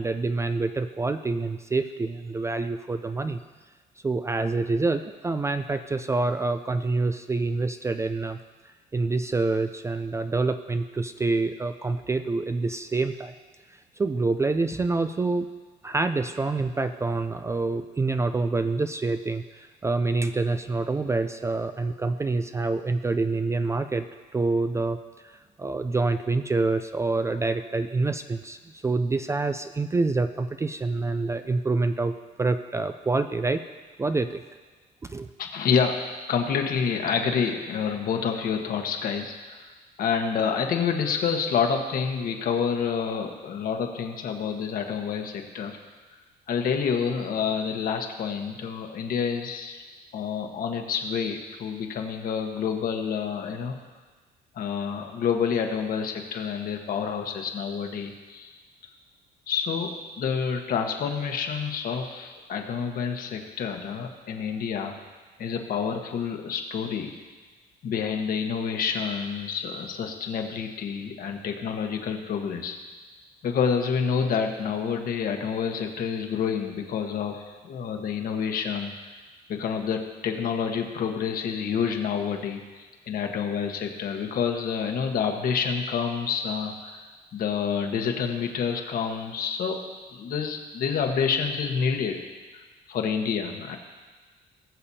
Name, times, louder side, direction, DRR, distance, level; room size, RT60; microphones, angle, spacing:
voice 1, 0.0-3.4 4.0-8.4 8.9-13.3 14.0-15.5 15.8-24.0 24.3-25.0 25.6-28.6 28.8-32.1 32.4-33.6 34.0-34.4 35.1-35.3, right 3 dB, 15° right, 9 dB, 0.4 m, -26 dB
voice 2, 35.4-39.7 40.0-45.8 46.5-49.8 50.1-53.8 54.5-58.5 59.5-65.0 65.4-67.1 67.8-72.8 73.4-78.9 79.5-87.0 87.3-89.8 90.1-92.2 92.5-92.6 92.9-93.8, left 6 dB, 60° left, 3 dB, 1.3 m, -28 dB
19.5 x 6.9 x 2.8 m, 1.4 s
cardioid pair, 110°, 17 cm